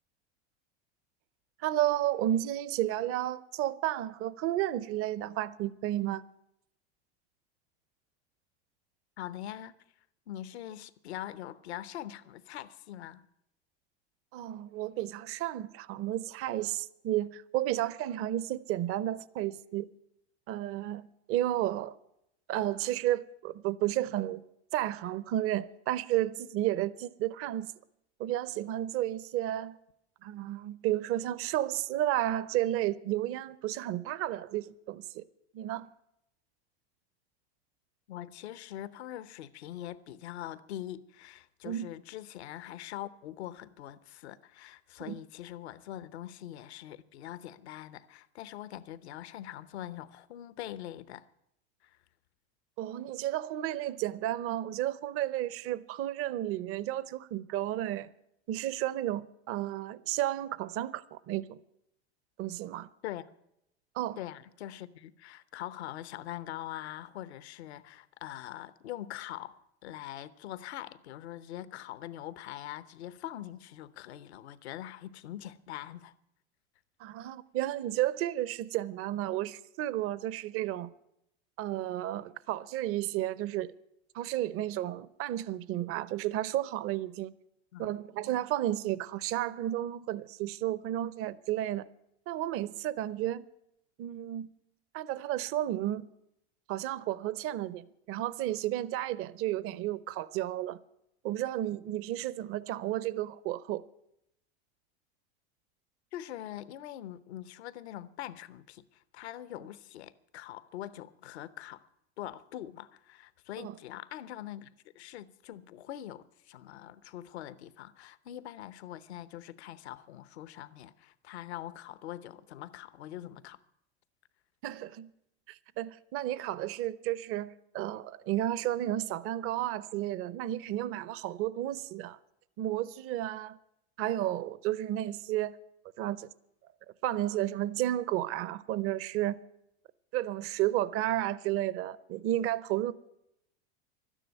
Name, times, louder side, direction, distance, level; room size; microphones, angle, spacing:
voice 1, 1.6-6.2 14.3-19.9 20.5-21.0 21.3-21.9 22.5-24.4 24.7-27.7 28.2-29.8 30.2-35.2 35.5-35.9 41.6-41.9 45.1-45.2 52.8-58.1 58.5-61.6 62.4-62.9 63.9-64.2 77.0-80.9 81.6-83.7 84.1-87.3 87.8-91.9 92.3-93.5 94.0-94.5 94.9-96.1 96.7-100.8 101.2-103.8 113.6-113.7 124.6-125.1 125.5-132.2 132.6-133.6 134.0-135.6 136.0-136.3 137.0-139.4 140.1-142.9, right 13 dB, 40° right, 0.7 m, -32 dB
voice 2, 9.2-9.8 10.3-13.3 38.1-51.3 51.8-52.0 63.0-63.3 64.2-76.1 87.7-87.9 106.1-111.9 112.2-123.6, left 13 dB, 75° left, 0.9 m, -43 dB
12.5 x 10.0 x 9.1 m
hypercardioid pair, 100°, 33 cm